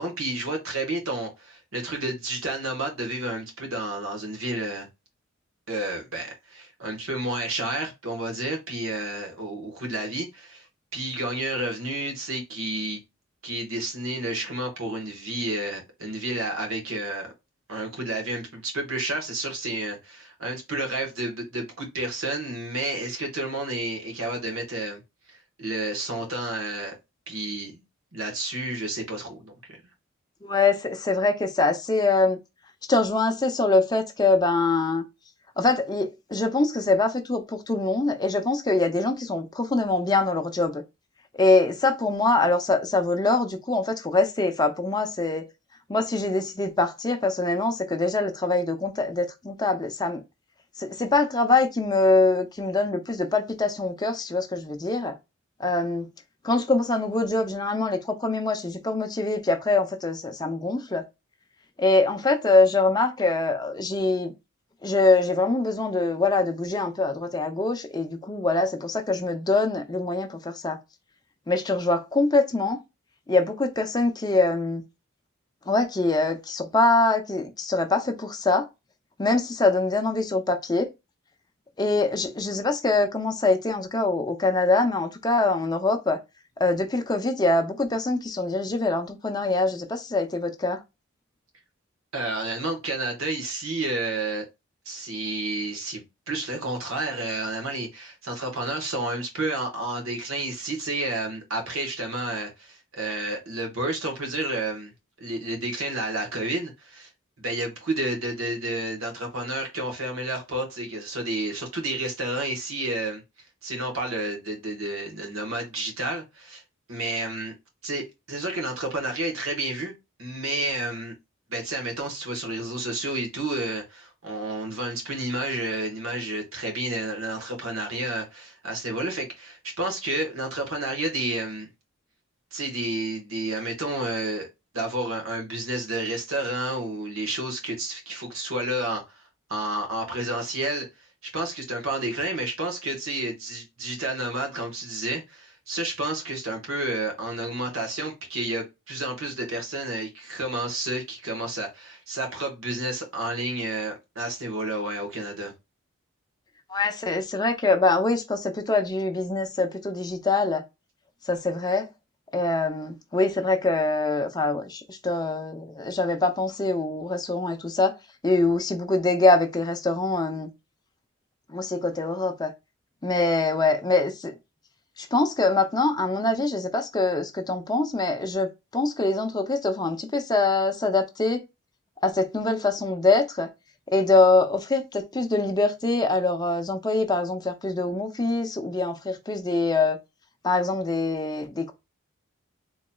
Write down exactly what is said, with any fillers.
Ouais, puis je vois très bien ton le truc de digital nomade, de vivre un petit peu dans, dans une ville euh, euh, ben, un petit peu moins chère, puis on va dire, puis euh, au, au coût de la vie. Puis gagner un revenu, tu sais, qui, qui est destiné logiquement pour une vie, euh, une ville a- avec euh, un coût de la vie un petit peu, petit peu plus cher. C'est sûr que c'est un, un petit peu le rêve de, de beaucoup de personnes, mais est-ce que tout le monde est, est capable de mettre euh, le, son temps euh, puis là-dessus, je sais pas trop. Donc, euh, Ouais, c'est c'est vrai que c'est assez. Euh, je te rejoins assez sur le fait que ben, en fait, il- je pense que c'est pas fait tout pour tout le monde, et je pense qu'il y a des gens qui sont profondément bien dans leur job. Et ça, pour moi, alors ça, ça vaut de l'or. Du coup, en fait, faut rester. Enfin, pour moi, c'est moi si j'ai décidé de partir personnellement, c'est que déjà le travail de compta- d'être comptable, ça, me- c'est c'est pas le travail qui me qui me donne le plus de palpitations au cœur, si tu vois ce que je veux dire. Euh, Quand je commence un nouveau job, généralement les trois premiers mois, je suis super motivée, puis après, en fait, ça, ça me gonfle. Et en fait, euh, je remarque, euh, j'ai, je- j'ai vraiment besoin de, voilà, de bouger un peu à droite et à gauche. Et du coup, voilà, c'est pour ça que je me donne les moyens pour faire ça. Mais je te rejoins complètement. Il y a beaucoup de personnes qui, euh, ouais, qui, euh, qui sont pas, qui, qui seraient pas fait pour ça, même si ça donne bien envie sur le papier. Et je ne sais pas ce que, comment ça a été en tout cas au, au Canada, mais en tout cas en Europe, euh, depuis le Covid, il y a beaucoup de personnes qui sont dirigées vers l'entrepreneuriat. Je ne sais pas si ça a été votre cas. Euh, honnêtement, au Canada, ici, euh, c'est c'est plus le contraire. Euh, honnêtement, les entrepreneurs sont un petit peu en, en déclin ici. Tu sais, euh, après justement euh, euh, le burst, on peut dire, le, le- le déclin de la, la COVID, ben, il y a beaucoup de, de- de- de- d'entrepreneurs qui ont fermé leurs portes, tu sais, que ce soit des, surtout des restaurants ici. Euh, sinon, on parle de, de, de, de, de nomade digital. Mais euh, tu sais, c'est sûr que l'entrepreneuriat est très bien vu, mais euh, ben, tu sais, admettons, si tu vas sur les réseaux sociaux et tout, euh, on te vend un petit peu une image, euh, une image très bien de l'entrepreneuriat à ce niveau-là. Fait que je pense que l'entrepreneuriat des, euh, tu sais, des, des, admettons, euh, d'avoir un, un business de restaurant ou les choses que tu- qu'il faut que tu sois là en, en, en présentiel, je pense que c'est un peu en déclin, mais je pense que, tu sais, di- digital nomade, comme tu disais, ça, je pense que c'est un peu euh, en augmentation, puis qu'il y a de plus en plus de personnes euh, qui commencent ça, qui commencent à, sa propre business en ligne euh, à ce niveau-là, ouais, au Canada. Ouais, c'est c'est vrai que bah oui, je pensais plutôt à du business euh, plutôt digital. Ça c'est vrai. Et, euh, oui, c'est vrai que enfin ouais, je, je te- j'avais pas pensé aux restaurants et tout ça. Il y a eu aussi beaucoup de dégâts avec les restaurants euh, aussi côté Europe. Mais ouais, mais c'est- je pense que maintenant, à mon avis, je sais pas ce que ce que t'en penses, mais je pense que les entreprises devront un petit peu s'a- s'adapter à cette nouvelle façon d'être et d'offrir peut-être plus de liberté à leurs euh, employés, par exemple faire plus de home office ou bien offrir plus des, euh, par exemple des, des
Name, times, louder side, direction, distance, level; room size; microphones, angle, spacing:
voice 1, 0.0-4.9 5.7-10.6 10.9-13.0 13.4-17.3 17.7-25.0 25.6-27.0 27.3-27.8 28.1-29.5 92.1-94.4 94.8-104.9 105.2-107.1 107.4-113.2 113.6-116.6 116.9-117.5 117.8-119.9 120.2-121.1 121.5-131.7 132.5-134.5 134.7-139.0 139.5-140.9 141.2-155.5, right 2 dB, 80° right, 1.2 m, -30 dB
voice 2, 30.4-32.4 32.9-35.0 35.6-40.8 41.4-45.4 45.9-50.2 50.8-55.2 55.6-56.1 56.4-61.0 61.8-64.3 64.8-70.8 71.5-72.8 73.3-74.8 75.7-78.7 79.2-80.9 81.8-86.2 86.6-90.8 156.7-160.6 161.3-161.9 162.3-167.9 168.2-170.5 171.5-172.5 173.0-174.3 175.0-181.5 182.0-183.5 183.9-190.0 190.4-191.7, left 3 dB, 20° left, 0.5 m, -24 dB
4.1 x 3.0 x 2.3 m
head